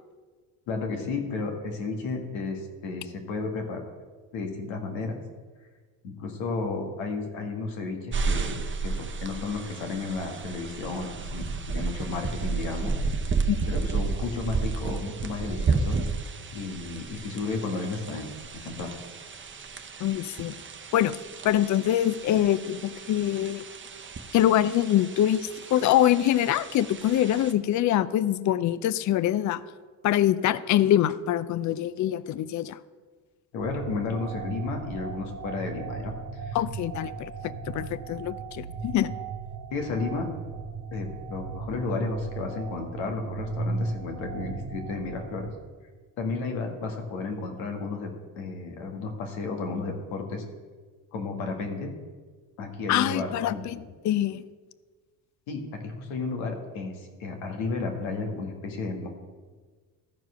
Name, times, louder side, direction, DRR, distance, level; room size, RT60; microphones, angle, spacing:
voice 1, 0.7-3.8 4.3-5.2 6.0-13.0 13.7-16.0 16.5-18.9 33.5-36.6 39.7-40.3 40.9-45.5 46.2-50.4 51.1-51.9 52.6-53.8 55.5-59.1, left 3 dB, 75° left, 3 dB, 1.9 m, -33 dB
sound 1, 8.1-27.5, right 4 dB, 25° right, 0.9 m, -33 dB
voice 2, 20.0-20.5 20.9-21.2 21.4-23.6 24.3-29.6 30.0-32.8 36.5-39.1 52.9-53.8 54.0-54.4, left 12 dB, 40° left, 17 dB, 0.5 m, -24 dB
sound 2, 33.6-45.5, right 4 dB, 55° right, 1.1 m, -36 dB
14.0 x 4.7 x 5.7 m, 1.4 s
supercardioid pair, 70°, 46 cm